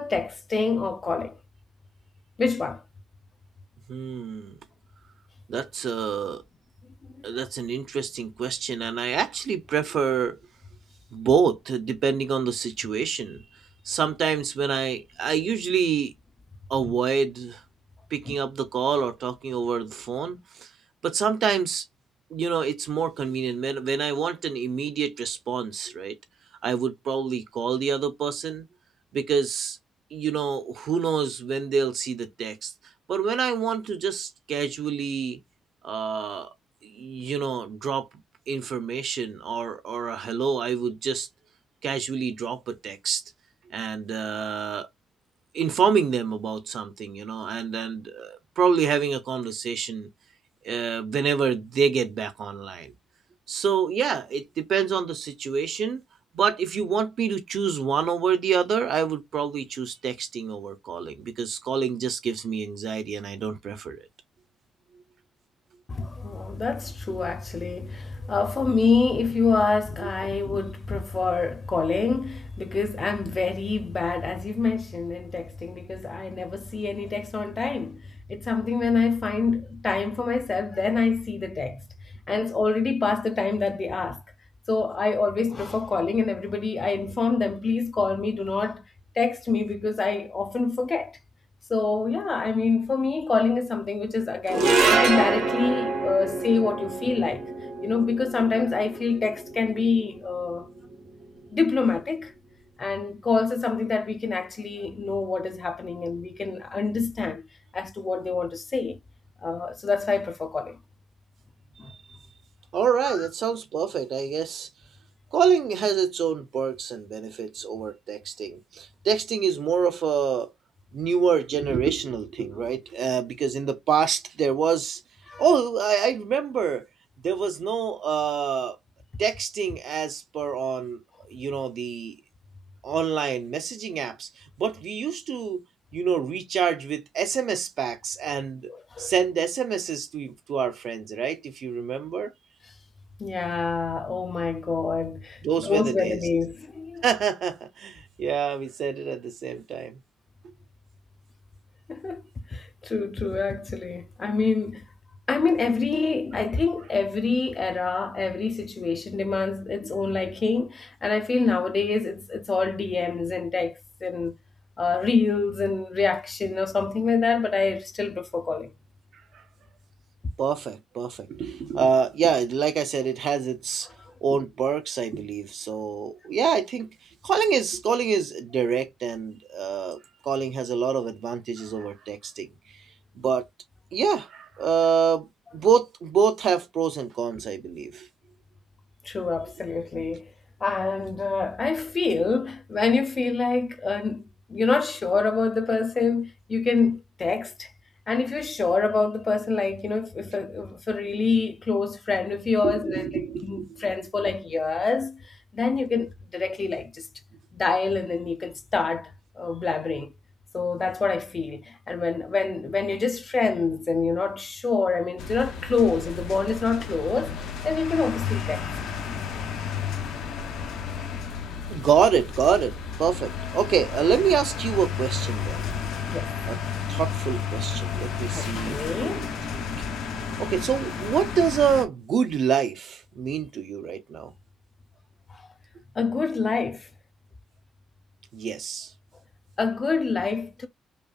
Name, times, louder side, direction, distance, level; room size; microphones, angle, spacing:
voice 1, 0.0-1.4 2.4-2.8 7.0-7.3 16.8-16.9 18.3-18.4 65.9-81.8 82.3-84.2 84.7-88.8 89.2-91.2 91.7-97.4 97.8-100.7 101.5-102.3 102.8-107.5 107.7-109.0 109.4-110.8 111.8-111.9 113.0-113.3 125.3-125.4 138.7-139.1 143.2-147.0 151.9-152.2 152.5-154.8 155.3-164.3 164.8-168.7 174.0-174.1 189.0-190.3 190.6-194.2 194.5-197.7 198.1-207.1 207.5-210.1 210.5-218.7 226.1-226.3 228.3-229.3 236.0-236.9 239.6-240.7, left 4 dB, 25° left, 0.6 m, -26 dB
voice 2, 3.9-4.6 5.5-6.4 7.2-10.4 11.1-13.4 13.8-16.1 16.7-17.6 18.1-20.7 21.0-21.8 22.3-26.2 26.6-28.7 29.1-29.8 30.1-32.7 33.1-35.4 35.8-36.5 36.8-38.1 38.5-41.3 41.8-43.2 43.7-44.9 45.5-50.1 50.6-52.9 53.5-56.0 56.3-64.0 111.9-112.0 112.7-114.7 115.3-120.5 120.9-125.0 125.4-126.9 127.2-128.8 129.2-131.0 131.3-132.2 132.8-135.6 135.9-138.7 139.0-142.3 145.4-146.2 147.0-150.0 170.4-173.9 174.2-176.9 177.2-182.5 183.1-183.4 183.9-188.1 202.6-203.9 221.7-225.6 226.5-226.6 226.9-229.6 230.4-234.3 238.3-238.9, right 7 dB, 50° right, 0.6 m, -26 dB
sound 1, 94.5-100.9, right 3 dB, 80° right, 1.6 m, -26 dB
sound 2, 215.2-231.8, left 7 dB, 85° left, 0.8 m, -32 dB
5.3 x 2.3 x 2.4 m
cardioid pair, 180°, 0 cm